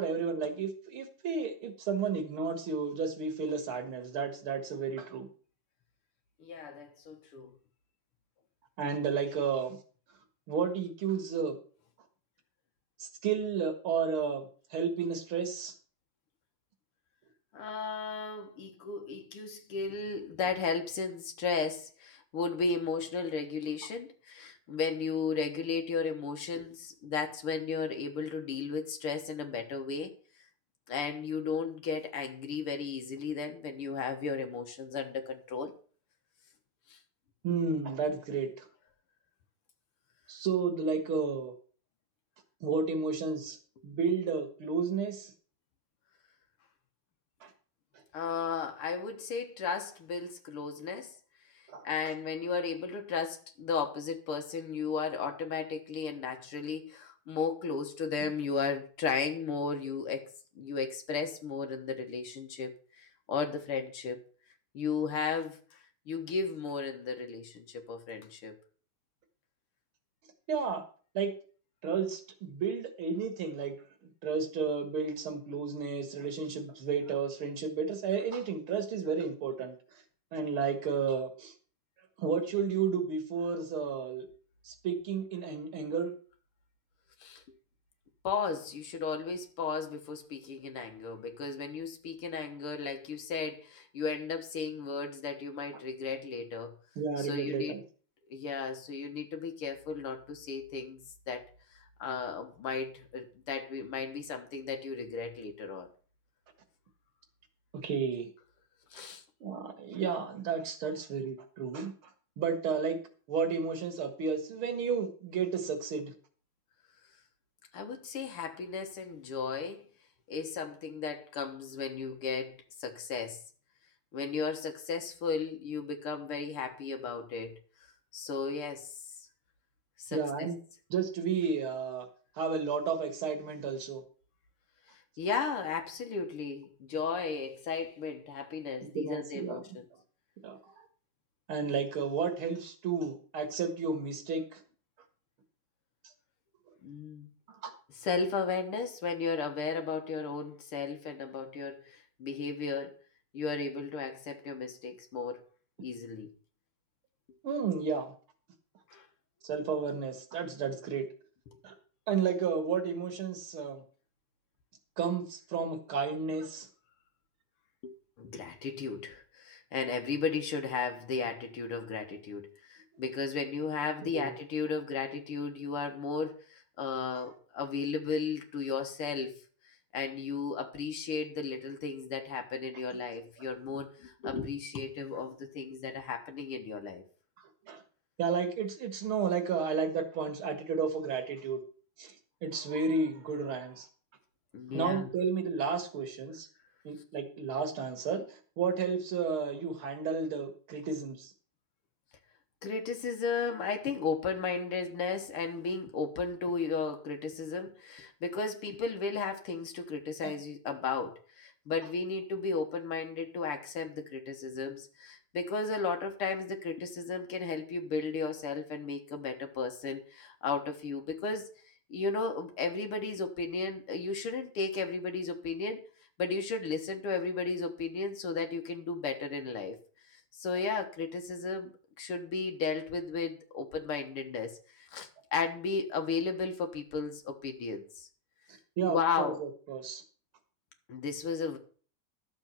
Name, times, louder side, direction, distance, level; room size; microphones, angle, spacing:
voice 1, 0.0-5.3 8.8-9.8 10.5-11.6 13.0-15.7 37.4-38.7 40.3-41.5 42.6-43.6 43.8-45.3 47.4-47.5 51.7-51.9 70.5-70.8 71.1-71.3 71.8-73.7 74.2-79.8 80.3-81.5 82.2-84.3 84.6-86.1 97.0-97.8 107.7-108.3 109.4-111.9 112.4-113.0 113.3-116.1 130.1-130.6 130.9-132.1 132.4-134.0 138.8-139.6 140.4-140.7 141.5-144.6 147.5-147.7 157.4-158.1 159.4-161.1 161.6-161.7 162.1-163.8 165.0-166.7 174.1-174.3 177.2-177.3 187.7-187.8 188.2-191.6 192.0-192.1 192.4-193.9 194.7-196.5 196.8-201.3 210.2-210.3 238.8-240.0, right 5 dB, 70° right, 2.4 m, -32 dB
voice 2, 6.4-7.5 17.5-30.1 30.9-35.7 36.9-37.0 48.1-51.1 51.5-60.2 60.6-62.7 63.0-64.2 64.7-65.8 66.1-68.5 87.2-87.4 88.2-96.7 97.2-97.7 98.3-101.4 102.0-105.9 108.9-109.2 117.7-119.9 120.3-123.4 124.1-127.6 128.1-128.9 130.0-130.5 134.9-139.8 146.8-147.3 148.0-153.0 153.3-155.4 155.8-156.3 158.9-159.1 167.8-179.4 179.9-187.0 194.5-195.1 202.6-221.5 221.9-225.8 226.2-229.8 230.4-238.1 238.9-239.4 240.9-241.6, left 5 dB, 80° left, 2.2 m, -35 dB
12.0 x 7.2 x 5.8 m
omnidirectional pair, 2.4 m